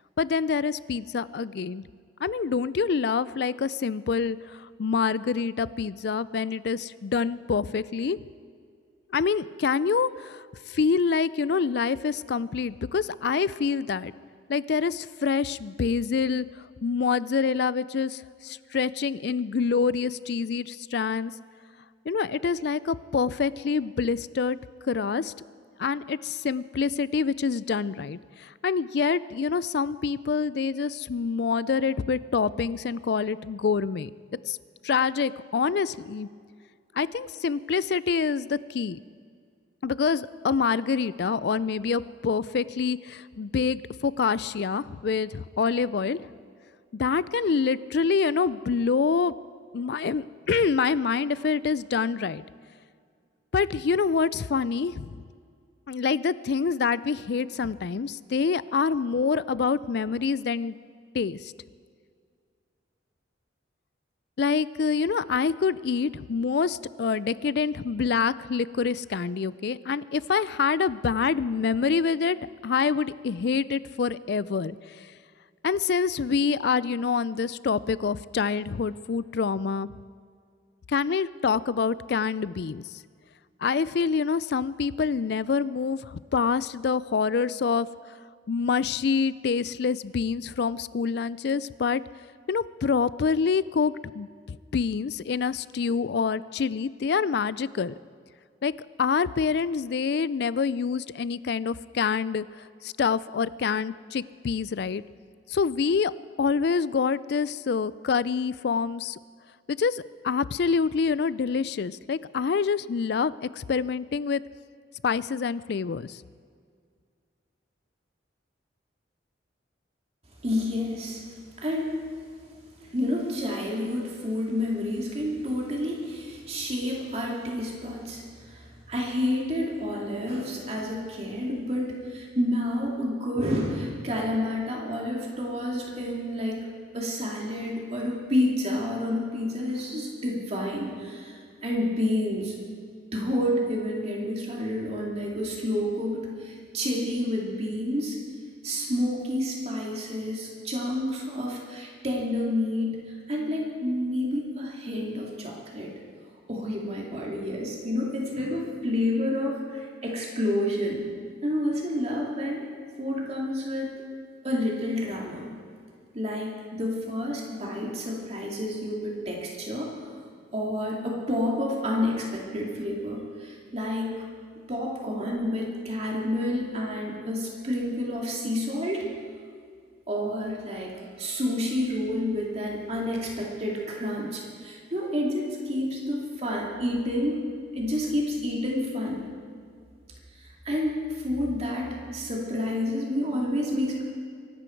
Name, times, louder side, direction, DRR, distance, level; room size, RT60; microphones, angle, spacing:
voice 1, 0.2-1.8 2.2-8.2 9.1-14.1 14.5-16.5 16.8-21.3 22.1-24.6 24.8-25.3 25.8-34.1 34.5-34.6 34.8-36.3 37.0-39.0 39.8-46.2 46.9-49.4 49.7-52.5 53.5-55.2 55.9-60.7 61.1-61.5 64.4-72.4 72.6-75.1 75.6-79.9 80.9-82.8 83.6-87.9 88.5-92.0 92.5-97.9 98.6-98.7 99.0-102.5 102.8-105.0 105.5-106.1 106.4-109.2 109.7-114.4 115.0-116.2, left 5 dB, 60° left, 18 dB, 0.3 m, -26 dB
voice 2, 120.4-121.2 121.6-121.9 122.9-136.6 136.9-142.6 143.1-148.2 148.6-155.9 156.5-161.0 161.4-162.7 163.0-164.0 164.4-165.5 166.1-170.1 170.5-174.1 174.7-179.0 180.1-187.4 187.7-189.2 190.4-194.0, left 1 dB, 35° right, -2 dB, 2.6 m, -29 dB
23.5 x 12.5 x 4.6 m, 2.2 s
head